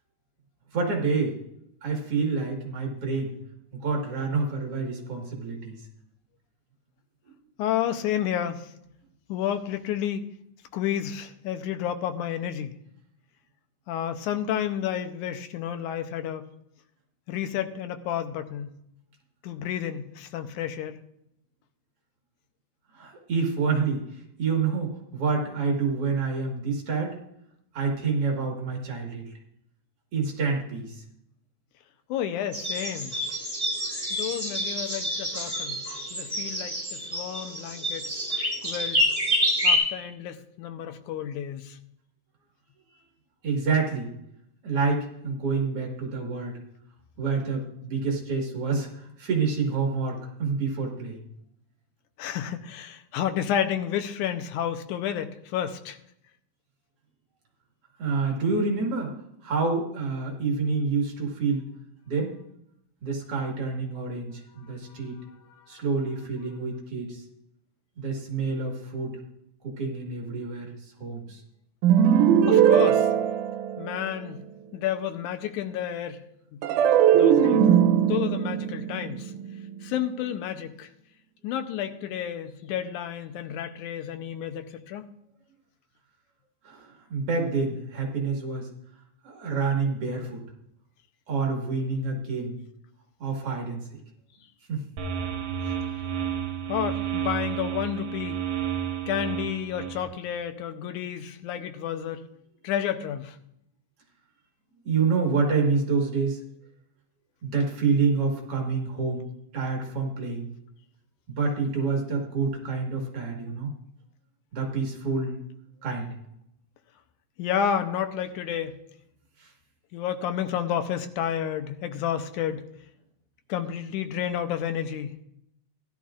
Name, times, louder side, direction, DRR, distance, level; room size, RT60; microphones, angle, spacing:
voice 1, 0.7-1.3 1.8-3.3 3.8-5.8 23.0-24.0 24.4-27.2 27.7-29.2 30.1-30.9 43.4-44.1 44.6-46.6 47.2-48.9 49.2-51.2 58.0-59.1 59.4-61.7 62.1-62.3 63.0-65.1 65.7-67.2 68.0-69.2 69.6-70.7 71.0-71.4 86.6-88.7 89.2-90.4 91.3-92.6 93.2-93.8 94.7-94.8 104.9-106.4 107.4-109.2 109.5-110.5 111.3-113.7 114.5-115.3 115.8-116.1, right 4 dB, 55° right, 0 dB, 2.5 m, -27 dB
voice 2, 7.6-8.7 9.3-10.2 10.7-12.7 13.9-16.5 17.3-18.7 19.4-21.0 32.1-33.1 34.1-35.8 36.1-38.3 38.6-39.1 39.6-41.8 52.2-56.0 65.7-65.8 72.5-73.1 73.8-74.4 74.7-76.2 76.5-76.6 77.1-77.7 78.0-79.3 79.8-80.9 81.4-85.1 96.7-98.4 99.1-102.3 102.6-103.4 117.4-118.8 119.9-122.6 123.5-125.1, left 9 dB, 80° left, 8 dB, 2.2 m, -31 dB
sound 1, 32.5-39.8, equal, 10° right, 3.8 m, -28 dB
sound 2, 71.8-74.2 76.6-80.0, right 9 dB, 90° right, 2.1 m, -20 dB
sound 3, 95.0-100.1, right 9 dB, 70° right, 2.4 m, -31 dB
16.5 x 11.5 x 2.5 m, 0.77 s
omnidirectional pair, 3.5 m